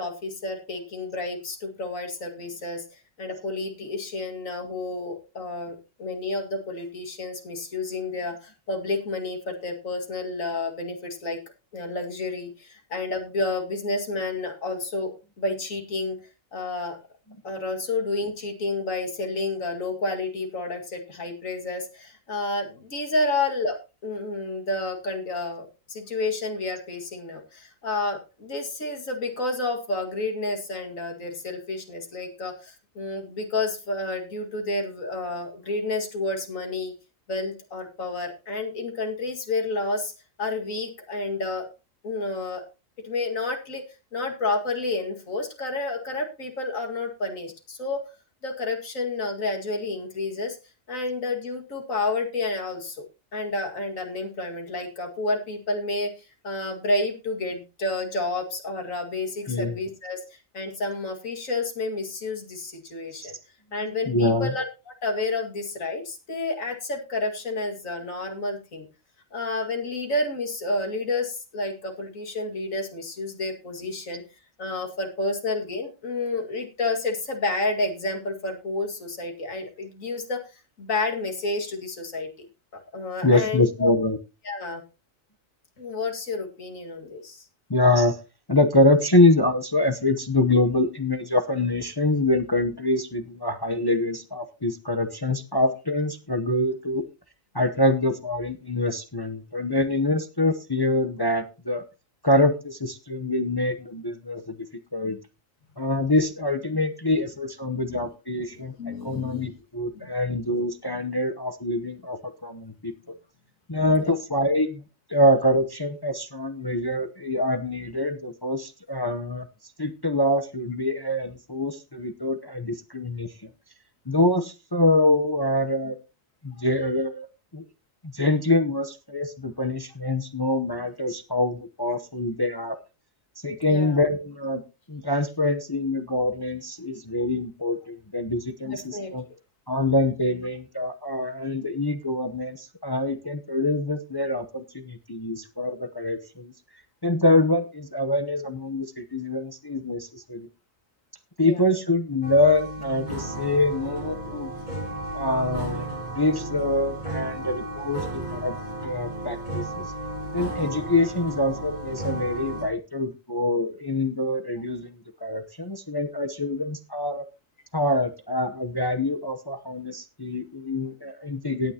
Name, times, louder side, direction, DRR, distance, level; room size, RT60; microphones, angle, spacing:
voice 1, 0.0-11.4 11.7-16.2 16.5-17.0 17.4-23.8 24.0-36.9 37.3-40.1 40.4-41.7 42.0-42.6 43.0-43.8 44.1-48.0 48.4-50.6 50.9-53.0 53.3-63.3 63.7-68.9 69.3-74.2 74.6-80.4 80.8-82.5 82.9-83.9 84.4-84.8 85.8-87.5 107.7-108.1 108.5-109.5 109.9-110.1 114.0-114.2 133.7-134.0 138.6-139.1 151.4-151.7, left 2 dB, 75° left, 3 dB, 2.5 m, -30 dB
voice 2, 59.5-59.8 63.2-63.3 64.1-64.5 83.2-84.2 87.7-88.2 88.5-97.0 97.5-101.8 102.2-104.7 104.9-105.2 105.8-108.7 109.0-112.9 113.7-114.8 115.1-119.5 119.8-123.3 124.1-126.0 126.4-127.3 127.5-127.6 128.1-132.8 133.4-134.6 134.9-139.2 139.7-146.5 147.0-150.5 151.4-154.5 155.1-158.5 158.8-159.9 160.3-167.2 167.7-171.7, left 2 dB, 25° left, 8 dB, 0.7 m, -25 dB
sound 1, 152.2-162.7, right 2 dB, 35° right, 3.7 m, -34 dB
17.0 x 9.1 x 2.9 m, 0.29 s
omnidirectional pair, 1.4 m